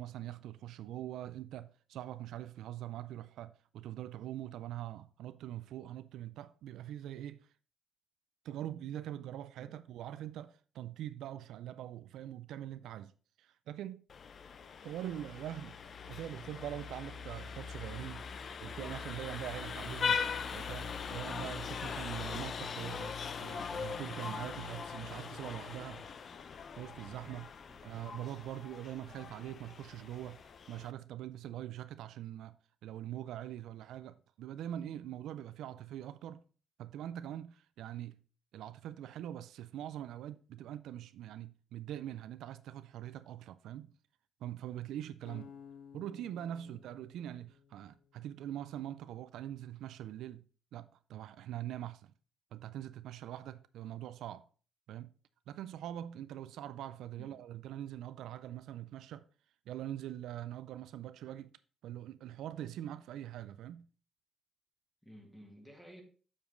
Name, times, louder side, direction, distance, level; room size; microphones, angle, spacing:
voice 1, 0.0-7.5 8.4-13.1 13.4-14.0 14.8-15.8 16.1-18.2 18.6-20.2 20.5-26.0 26.8-27.5 27.8-30.4 30.7-32.6 32.8-36.4 36.8-38.1 38.5-43.9 44.4-45.4 45.9-50.4 50.7-52.1 52.5-54.5 54.9-55.1 55.5-59.2 59.7-61.5 61.8-63.9, right 12 dB, 80° right, 0.3 m, -43 dB
Vehicle horn car horn honking, 14.1-30.9, left 6 dB, 50° left, 0.5 m, -41 dB
sound 1, 45.3-48.4, left 7 dB, 90° left, 1.0 m, -55 dB
voice 2, 65.0-66.0, equal, 5° left, 2.1 m, -55 dB
7.1 x 5.0 x 3.8 m
cardioid pair, 90°, 0 cm